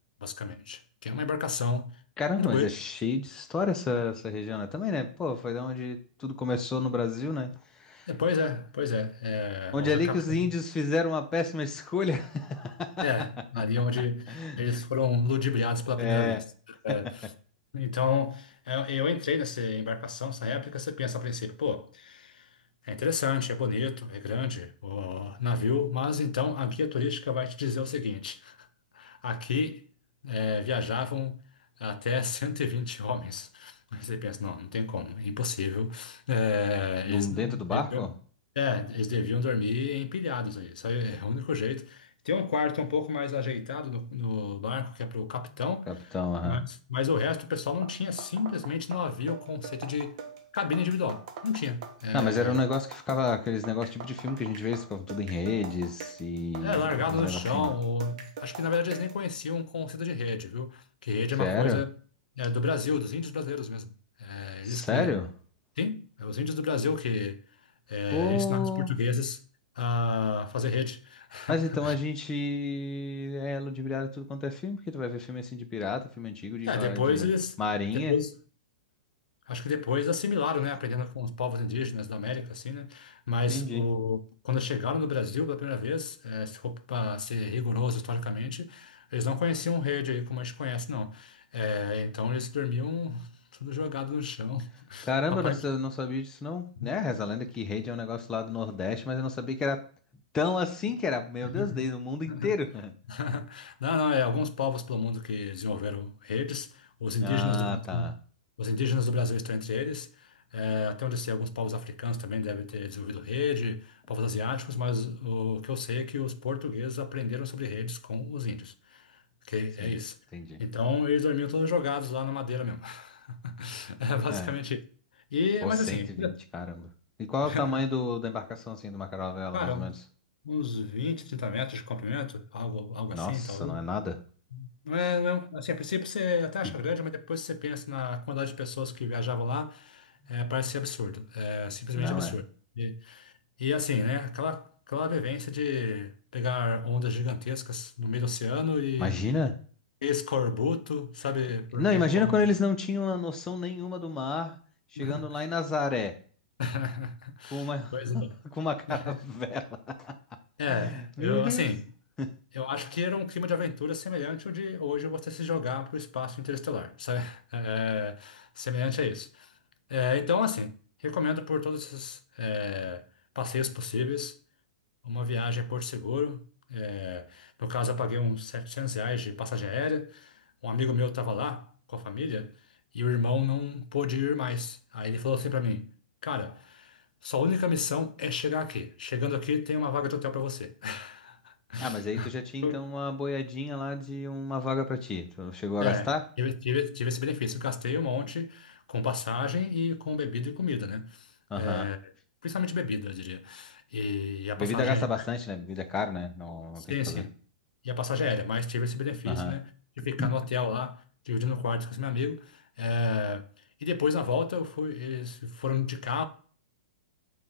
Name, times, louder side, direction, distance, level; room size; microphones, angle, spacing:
voice 1, 0.2-1.9 2.4-2.7 8.1-10.2 13.0-16.4 16.8-17.3 17.7-22.5 22.8-28.7 28.9-29.8 30.2-31.4 31.8-38.1 38.6-45.9 46.4-50.2 50.5-52.6 56.6-61.9 62.4-63.9 64.2-65.1 65.8-67.4 67.9-69.4 69.8-71.9 76.6-77.6 77.9-78.4 79.5-84.2 84.4-93.3 93.6-95.6 96.8-96.9 101.4-101.8 102.3-102.5 103.1-108.2 108.6-110.1 110.5-119.0 119.5-120.1 120.6-124.8 125.3-126.3 127.4-127.8 129.5-129.9 130.4-133.8 134.5-142.4 142.8-143.3 143.6-149.2 150.0-152.5 155.0-155.4 156.6-158.4 158.9-159.2 160.6-161.8 162.5-169.5 169.9-170.7 171.0-173.0 173.4-174.3 175.0-180.3 180.6-182.5 182.9-185.9 186.2-187.0 187.2-192.3 192.6-192.8 195.8-196.1 196.4-201.3 201.6-202.0 202.4-205.2 206.8-207.3 207.8-209.7 210.0-211.0 211.3-213.5 213.8-216.2, left 5 dB, 85° left, 0.3 m, -30 dB
voice 2, 2.2-7.5 7.8-8.1 9.7-13.0 14.3-14.6 16.0-16.4 37.1-38.1 45.9-46.6 52.1-57.7 61.4-61.8 64.6-65.3 68.1-68.9 71.5-77.3 77.6-78.1 83.5-83.8 95.0-99.8 100.3-102.9 107.2-108.1 119.8-120.0 120.3-120.6 124.3-124.5 125.6-126.9 127.2-129.9 133.1-134.2 136.6-136.7 142.0-142.3 149.0-149.5 151.8-154.6 154.9-156.1 157.5-158.2 158.6-160.2 160.7-161.6 162.2-162.3 191.8-196.2 201.5-201.9 204.6-207.2 209.3-209.5 210.2-210.3, left 4 dB, 15° left, 0.4 m, -31 dB
sound 1, 47.6-59.2, right 6 dB, 55° right, 0.6 m, -42 dB
3.7 x 2.3 x 3.7 m
hypercardioid pair, 140°, 4 cm